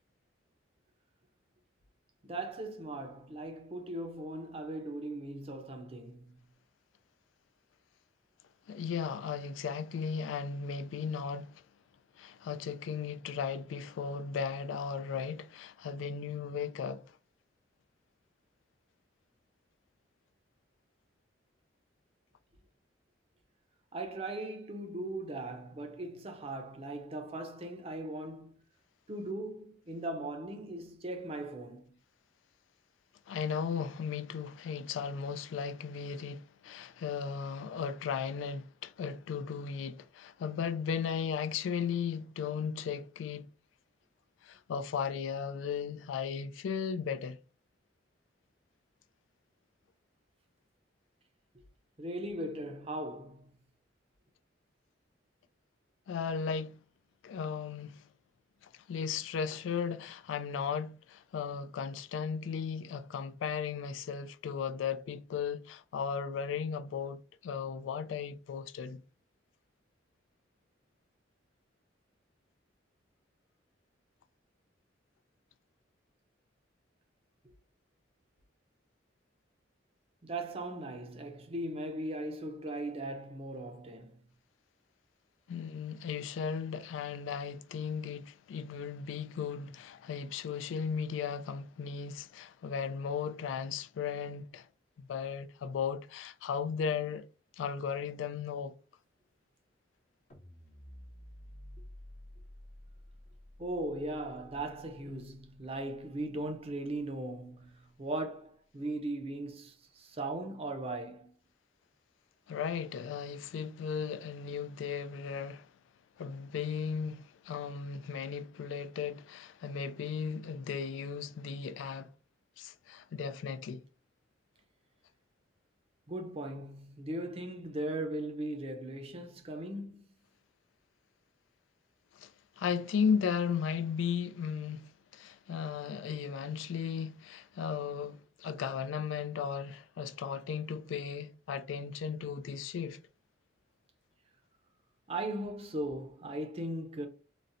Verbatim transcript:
That's a smart. Like put your phone away during meals or something. Yeah, uh, exactly, and maybe not uh, checking it right before bed or right uh, when you wake up. I try to do that, but it's hard. Like the first thing I want to do in the morning is check my phone. I know, me too. It's almost like we read uh, or trying it, uh, to do it. Uh, but when I actually don't check it uh, for a while, I feel better. Really better. How? Uh, like um, less stressed. I'm not uh, constantly uh, comparing myself to other people or worrying about uh, what I posted. That sounds nice. Actually, maybe I should try that more often. Mm, you should, and I think it it would be good if social media companies were more transparent, but about how their algorithm work. Oh, yeah, that's a huge. Like, we don't really know what we reading sound or why. Right? Uh, if people knew they were being um, manipulated, uh, maybe they use the apps definitely. Good point. Do you think there will be regulations coming? I think there might be um, uh, eventually uh, a government or uh, starting to pay attention to this shift. I hope so. I think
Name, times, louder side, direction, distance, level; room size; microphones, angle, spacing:
voice 1, 2.2-6.4 23.9-28.6 29.1-32.0 52.0-53.5 80.2-84.2 103.6-111.3 126.1-130.1 145.1-147.1, right 1 dB, 30° right, 0.5 m, -38 dB
voice 2, 8.7-11.6 12.2-17.2 33.3-43.5 44.4-47.4 56.1-56.8 57.2-58.1 58.6-69.0 85.5-94.7 95.0-97.2 97.6-98.8 112.5-115.7 116.2-122.1 122.6-123.8 132.1-143.0, left 6 dB, 85° left, 0.3 m, -36 dB
sound 1, 100.3-106.6, left 1 dB, 40° left, 0.6 m, -53 dB
4.0 x 2.0 x 2.5 m
head